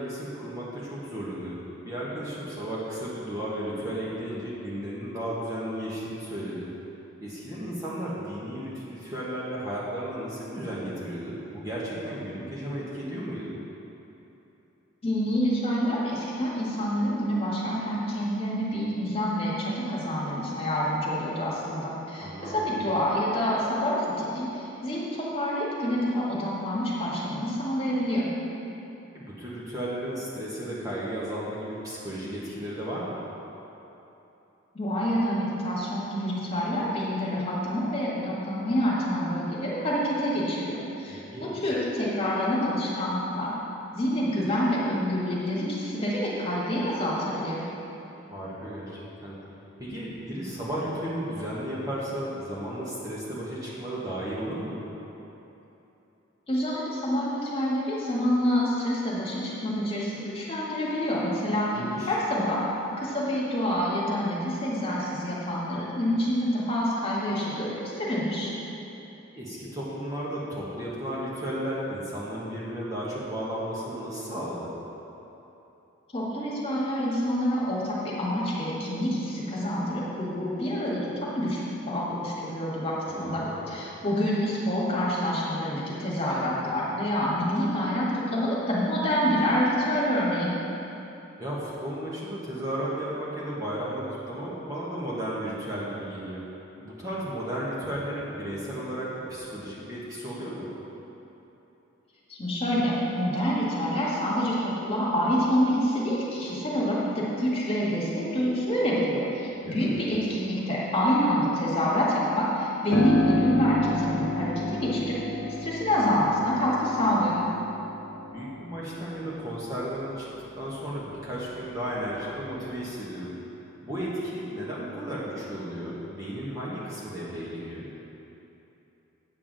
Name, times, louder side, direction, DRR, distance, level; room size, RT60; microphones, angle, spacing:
voice 1, 0.0-6.7 7.2-13.6 22.2-22.7 29.1-33.2 41.1-41.7 48.3-49.4 49.8-54.8 61.7-62.1 69.3-74.7 83.0-83.7 91.4-96.4 96.8-100.7 109.6-110.2 118.3-120.3 120.6-127.9, right 1 dB, 15° right, -7 dB, 1.4 m, -34 dB
voice 2, 15.0-28.3 34.7-43.5 43.9-47.6 56.5-61.7 62.1-62.6 63.0-68.5 76.1-81.0 81.3-90.5 102.3-117.4, equal, 30° left, -6 dB, 1.8 m, -27 dB
Piano, 112.9-121.4 121.8-122.8, left 1 dB, 75° left, 0.7 m, -32 dB
8.9 x 4.8 x 7.5 m, 3.0 s
head